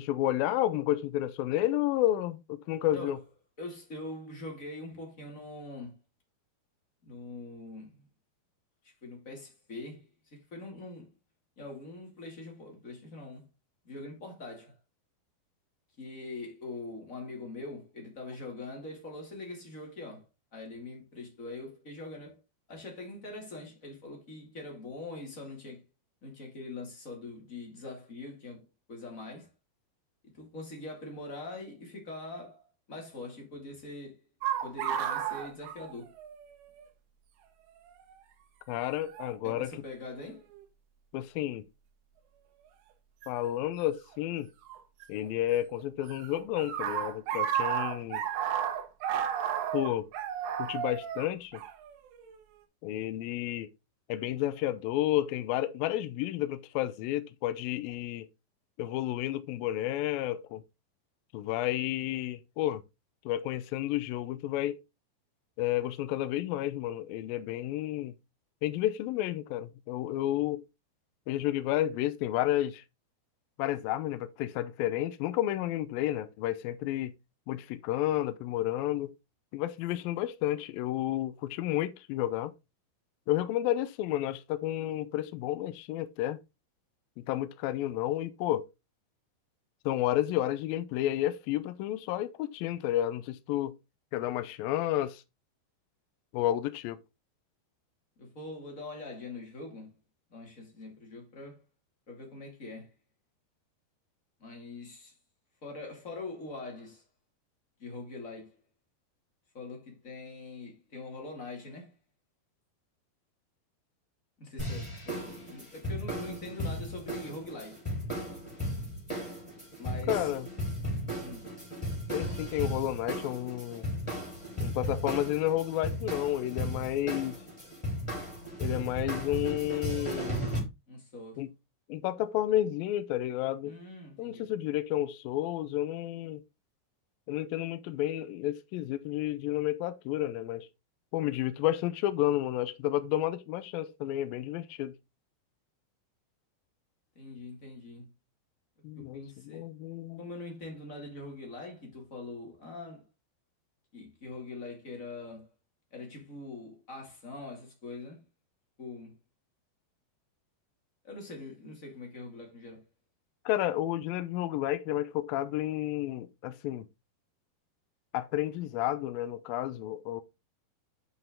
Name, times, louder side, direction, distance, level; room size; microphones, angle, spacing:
voice 1, 0.0-3.2 38.7-39.7 41.1-41.6 43.3-44.5 45.1-48.2 49.7-50.1 50.6-51.6 52.8-53.7 54.1-58.3 58.8-60.6 61.3-62.8 63.3-64.8 65.6-68.1 68.6-70.7 71.3-72.8 73.6-77.1 77.5-79.1 79.5-82.5 83.3-86.4 87.2-88.6 89.9-93.8 94.1-95.2 96.3-97.0 120.1-120.5 122.1-123.9 124.6-127.4 128.6-130.5 131.4-131.5 131.9-133.8 134.2-136.4 137.3-140.7 141.1-144.9 148.8-150.3 163.5-166.9 168.1-170.2, left 14 dB, 80° left, 2.1 m, -31 dB
voice 2, 3.6-6.0 7.0-8.1 8.8-10.1 10.3-11.1 11.6-13.5 13.8-14.8 16.0-22.4 22.7-25.8 26.2-29.5 30.2-34.2 34.6-36.1 39.4-40.5 98.2-99.9 100.3-101.6 102.1-102.9 104.4-105.1 105.6-107.0 107.8-108.5 109.5-111.9 114.4-117.9 119.8-120.3 121.2-121.4 130.9-131.4 133.6-134.5 147.2-148.1 149.0-149.7 150.2-153.0 153.9-155.5 155.9-158.2 158.8-159.1 161.0-162.8, left 2 dB, 25° left, 1.8 m, -43 dB
sound 1, 34.4-36.5 36.8-36.9 37.9-38.1 39.1-39.4 40.1-40.6 43.2-43.3 44.7-45.6 45.8-52.4, right 9 dB, 85° right, 3.3 m, -33 dB
sound 2, 114.6-130.6, equal, 10° left, 2.9 m, -35 dB
8.3 x 5.6 x 3.7 m
omnidirectional pair, 4.9 m